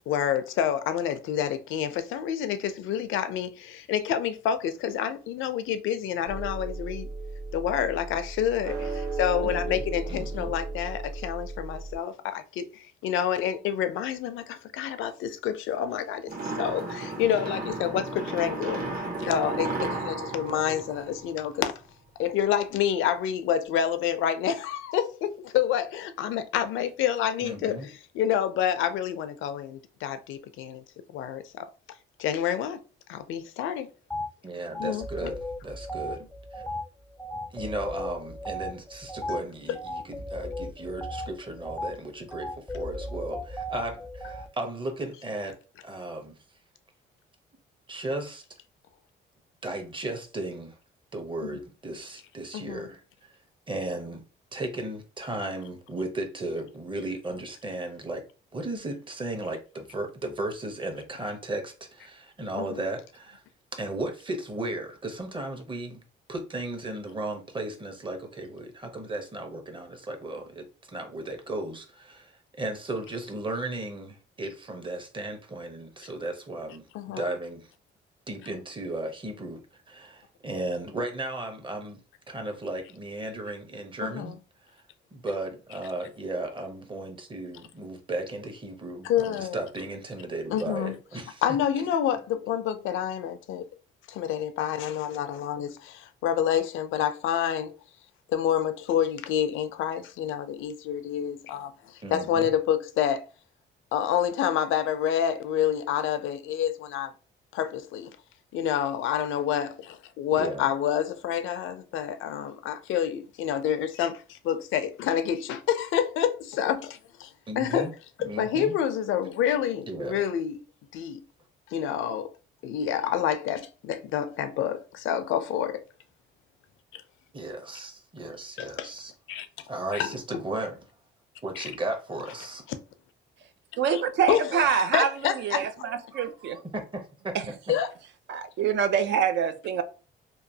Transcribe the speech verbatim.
Word. So I'm gonna do that again. For some reason, it just really got me, and it kept me focused because I, you know, we get busy and I don't always read the word like I should. So when I make it intentional like that, a challenge for myself, I, I get, you know, and, and it reminds me, I'm like, I forgot about this scripture. Oh my God, this is so, you know, like you said, what scripture ain't good? You know, it, it kind of just reminds us, you know, because if you're like me, I read what's relevant right now. To what I may, I may feel I need mm-hmm. to, you know, but I really want to go and dive deep again into the word. So January first, I'll be starting. Yeah, that's mm-hmm. good. That's good. You know, um, and then Sister Gwen, you, you can uh, give your scripture and all that, and what you're grateful for as well. Uh, I'm looking at um, just digesting the word this this mm-hmm. year, and taking time with it to really understand, like, what is it saying, like the ver- the verses and the context and all of that, and what fits where. Because sometimes we put things in the wrong place, and it's like, okay, wait, how come that's not working out? It's like, well, it's not where that goes. And so just learning it from that standpoint, and so that's why I'm uh-huh. diving deep into uh, Hebrew. And right now I'm I'm kind of like meandering in German, uh-huh. but uh, yeah, I'm going to move back into Hebrew Good. and stop being intimidated uh-huh. by it. I know, you know what, the one book that I am inti- intimidated by, and I know I'm not alone, is Revelation, but I find the more mature you get in Christ, you know, the easier it is. Um, that's mm-hmm. one of the books that uh, only time I've ever read really out of it is when I purposely, you know, I don't know what what yeah. I was afraid of, but um, I feel you. You know, there are some books that kind of get you. so, mm-hmm. but Hebrews is a really, yeah. really deep, you know, yeah, I like that, that that book. So go for it. Yes, yes, yes. All right, Sister Gwen, what you got for us? Sweet potato pie. Hallelujah. That's my scripture. You know, they had a thing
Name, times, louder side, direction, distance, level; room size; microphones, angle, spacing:
voice 1, 0.1-7.1 7.5-21.7 22.2-30.8 31.1-31.7 32.2-32.8 33.1-33.9 34.8-35.3 51.4-51.6 52.5-52.9 62.5-62.8 76.9-77.3 84.0-84.4 89.0-89.6 90.5-91.0 91.4-93.6 94.1-97.7 98.3-103.2 103.9-107.1 107.5-108.1 108.5-117.3 117.6-117.9 118.2-120.6 120.9-121.2 121.7-122.3 122.6-125.8 126.9-127.0 128.6-128.9 129.3-129.5 129.9-130.4 131.6-131.7 133.9-134.0 134.3-135.6 137.7-137.9, left 9 dB, 80° left, 0.4 m, -28 dB
sound 1, 6.3-12.0, right 3 dB, 85° right, 1.0 m, -35 dB
voice 2, 9.4-9.8 10.1-10.5 20.5-20.8 27.4-27.9 34.4-36.6 37.5-45.6 45.8-46.4 47.9-48.4 49.6-50.8 51.1-53.3 53.7-54.2 54.5-58.2 58.5-63.4 63.7-66.0 66.3-77.7 78.3-82.0 82.3-84.3 84.7-84.8 85.1-91.4 102.0-102.5 110.4-110.7 117.5-117.9 118.2-118.7 119.9-120.2 127.3-129.1 129.7-130.8 131.4-132.6 136.1-137.4, right 2 dB, 25° right, 0.8 m, -35 dB
sound 2, 16.3-21.6, right 2 dB, 50° right, 1.1 m, -33 dB
sound 3, 34.1-34.3 34.7-44.5, left 1 dB, 5° left, 0.4 m, -36 dB
voice 3, 133.8-135.1 135.4-136.6 137.3-137.4 138.3-139.8, right 8 dB, 65° right, 0.4 m, -25 dB
2.9 x 2.3 x 2.7 m
cardioid pair, 90°, 20 cm